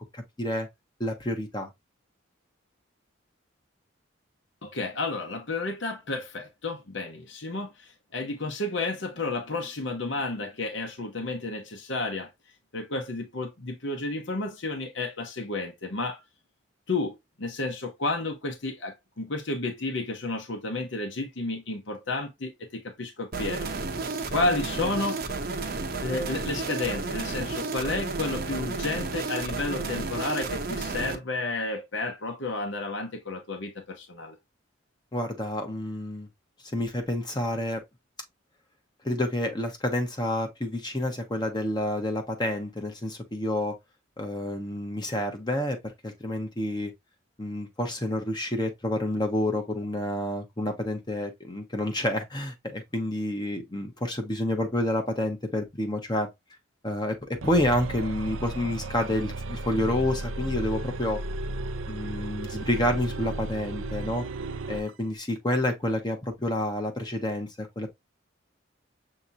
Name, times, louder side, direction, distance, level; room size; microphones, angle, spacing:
voice 1, 0.1-0.7 1.0-1.7 35.1-36.3 36.7-37.8 39.0-43.8 44.2-46.9 47.4-56.3 56.8-61.2 61.9-64.3 64.7-67.9, left 1 dB, 20° left, 0.9 m, -29 dB
voice 2, 4.6-12.3 12.7-16.2 16.9-23.7 24.3-25.2 26.0-34.4, left 2 dB, 65° left, 0.9 m, -31 dB
sound 1, 23.3-31.2, right 3 dB, 45° right, 0.8 m, -32 dB
sound 2, 57.4-64.9, right 2 dB, 80° right, 0.5 m, -34 dB
7.0 x 2.9 x 2.5 m
head